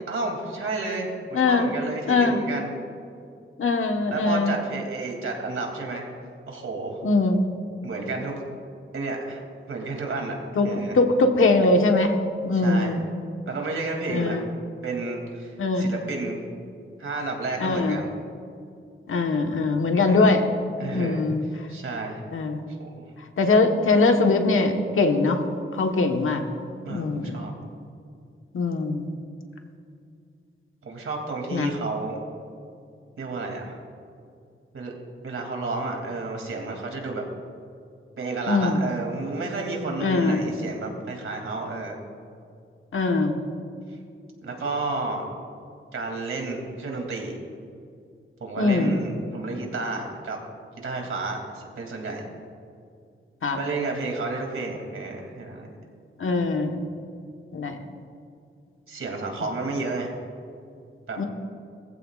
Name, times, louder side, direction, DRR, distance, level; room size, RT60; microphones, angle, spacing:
voice 1, 0.1-2.7 4.1-6.1 6.5-7.0 7.8-8.4 8.9-10.4 10.6-11.0 12.6-13.0 13.5-14.4 14.8-16.4 17.0-18.1 19.9-20.2 20.8-21.2 21.7-22.2 22.8-23.0 26.8-27.5 30.8-32.2 33.2-33.8 34.7-34.9 35.2-37.2 38.2-42.0 44.4-45.3 45.9-47.4 48.4-50.4 50.8-52.3 53.5-55.7 58.9-60.1 61.1-61.2, right 3 dB, 80° right, 1 dB, 2.8 m, -31 dB
voice 2, 1.3-1.7 2.1-2.4 3.6-4.6 7.0-7.4 10.5-12.2 12.4-13.0 14.1-14.4 15.6-15.9 17.6-18.0 19.1-20.5 20.8-21.4 22.3-22.6 23.4-25.4 25.7-26.4 26.9-27.4 28.5-29.1 31.5-31.7 38.5-38.8 40.0-40.4 42.9-43.4 48.6-49.0 53.4-53.6 56.2-56.8 57.5-57.8 61.2-61.3, left 3 dB, 75° left, 4 dB, 1.3 m, -22 dB
21.0 x 14.5 x 2.5 m, 2.4 s
wide cardioid pair, 120°, 21 cm